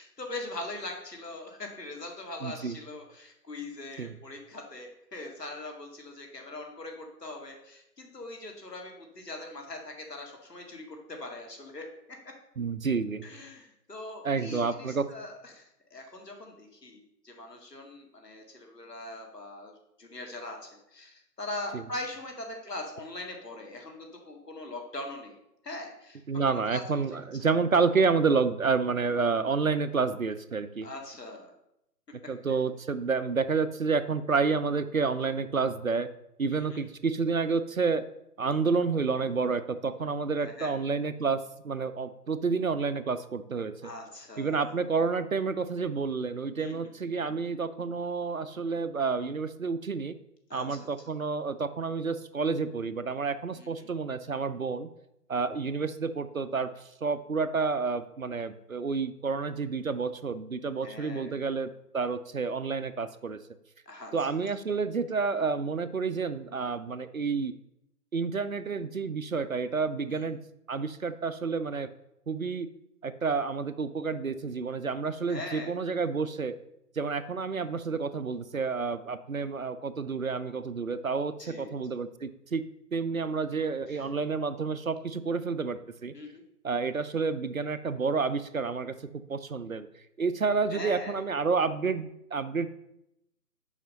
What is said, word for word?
তো বেশ ভালোই লাগছিল। রেজাল্টও ভালো জি, আসছিল কুইজে, জি। পরীক্ষাতে। স্যারেরা বলছিল যে ক্যামেরা অন করে করতে হবে। কিন্তু ওই যে চোরামি বুদ্ধি যাদের মাথায় থাকে তারা সবসময় চুরি করতে পারে আসলে। জি, জি। তো এই একদম আপনার কথা জিনিসটা এখন যখন দেখি যে মানুষজন মানে ছেলেপেলেরা বা জুনিয়র যারা আছেন তারা জি। প্রায় সময় তাদের ক্লাস অনলাইনে পড়ে। এখন কিন্তু কো কোনো লকডাউনও নেই। হ্যাঁ? না, কন্টিনিউ না এখন ক্লাসগুলো চলছে। যেমন কালকেই আমাদের লক আ মানে আ অনলাইনে ক্লাস দিয়েছে আরকি। আচ্ছা। একটা তো হচ্ছে দে দেখা যাচ্ছে যে এখন প্রায়ই আমাদেরকে অনলাইনে ক্লাস দেয়। হু, ইভেন ও হু। কিছ কিছুদিন আগে হচ্ছে আন্দোলন হইল অনেক বড় একটা। তখন আমাদের হ্যাঁ, একটা হ্যাঁ। অনলাইনে ক্লাস মানে অ প্রতিদিনই অনলাইনে ক্লাস করতে হয়েছে। আচ্ছা। ইভেন আপনি করোনার টাইমের কথা যে বললেন, ওই হু, টাইমে হু। হচ্ছে গিয়ে আমি তখনও আসলে আ ইউনিভার্সিটিতে উঠিনি। আমার আচ্ছা, আচ্ছা। তখনও তখন আমি জাস্ট কলেজে পড়ি। বাট আমার এখনো হু, হু। স্পষ্ট মনে আছে আমার বোন আ ইউনিভার্সিটিতে পড়তো। তার সব পুরাটা আ মানে ওই করোনার যে দুই টা বছর, দুই টা বছরই হ্যাঁ। বলতে গেলে তার হচ্ছে অনলাইনে ক্লাস করেছে। তো আচ্ছা, আমি আচ্ছা। আসলে যেটা আ মনে করি যে আ মানে এই ইন্টারনেটের যে বিষয়টা, এটা হু, হু। বিজ্ঞানের আবিষ্কারটা আসলে মানে খুবই একটা আমাদেরকে উপকার দিয়েছে জীবনে যে আমরা আসলে হ্যাঁ। যেকোনো জায়গায় বসে যেমন এখন আমি আপনার সাথে কথা বলতেছি। আ আপনি আ কত দূরে, আমি কত দূরে। তাও হচ্ছে জি, কথা জি। বলতে পারতেছি। ঠিক তেমনি আমরা যে এই অনলাইনের মাধ্যমে সবকিছু করে ফেলতে পারতেছি। হু, হু। আ এটা আসলে বিজ্ঞানের একটা বড় আবিষ্কার আমার কাছে খুব পছন্দের। এছাড়া যদি এখন হ্যাঁ। আমি আরো আপগ্রেড আপগ্রেড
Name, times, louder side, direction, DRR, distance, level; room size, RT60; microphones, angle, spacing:
voice 1, 0.0-11.8 13.2-19.7 20.0-25.4 25.6-27.0 30.8-31.5 36.5-36.9 40.4-40.7 43.8-44.6 46.6-46.9 50.5-51.1 53.5-53.9 60.8-61.4 63.9-64.1 70.1-70.2 75.3-75.8 81.4-81.8 83.9-84.1 86.1-86.4 90.7-91.2, left 2 dB, 75° left, 2 dB, 2.2 m, -41 dB
voice 2, 2.4-2.8 4.0-4.1 12.6-13.2 14.2-15.1 21.7-21.8 26.3-30.9 32.3-36.1 36.4-38.1 38.4-43.9 44.4-50.1 50.5-54.9 55.3-56.7 57.0-63.4 64.1-67.5 68.1-70.4 70.7-71.9 72.3-72.7 73.0-76.6 77.0-82.6 82.9-86.1 86.6-88.9 89.3-89.9 90.2-92.7, right 4 dB, 55° right, 12 dB, 0.6 m, -29 dB
7.2 x 5.1 x 5.5 m, 0.82 s
figure-of-eight pair, 155°, 49 cm